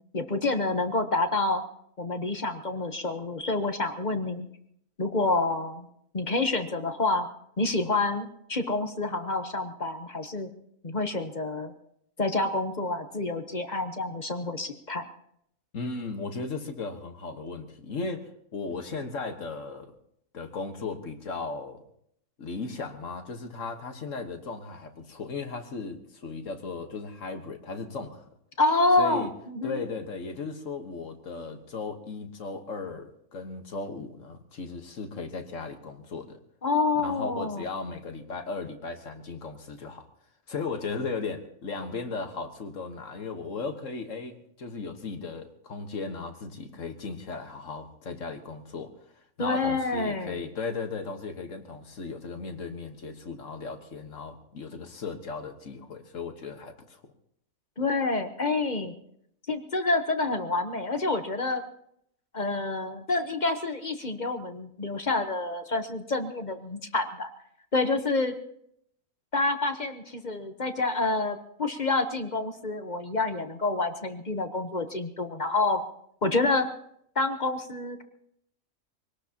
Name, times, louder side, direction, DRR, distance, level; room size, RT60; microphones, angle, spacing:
voice 1, 0.1-1.6 2.0-4.5 5.0-5.9 6.1-7.3 7.6-10.5 10.8-11.7 12.2-15.1 28.6-29.8 36.6-37.6 49.4-50.4 57.8-58.9 59.5-61.6 62.3-67.3 67.7-68.3 69.3-75.8 76.2-76.7 77.1-78.0, left 3 dB, 35° left, 7 dB, 1.1 m, -28 dB
voice 2, 15.7-19.9 20.3-21.8 22.4-28.3 29.0-29.3 29.6-36.4 36.9-40.1 40.5-57.0, left 4 dB, 60° left, 6 dB, 1.7 m, -36 dB
24.0 x 18.5 x 2.9 m, 0.72 s
omnidirectional pair, 1.5 m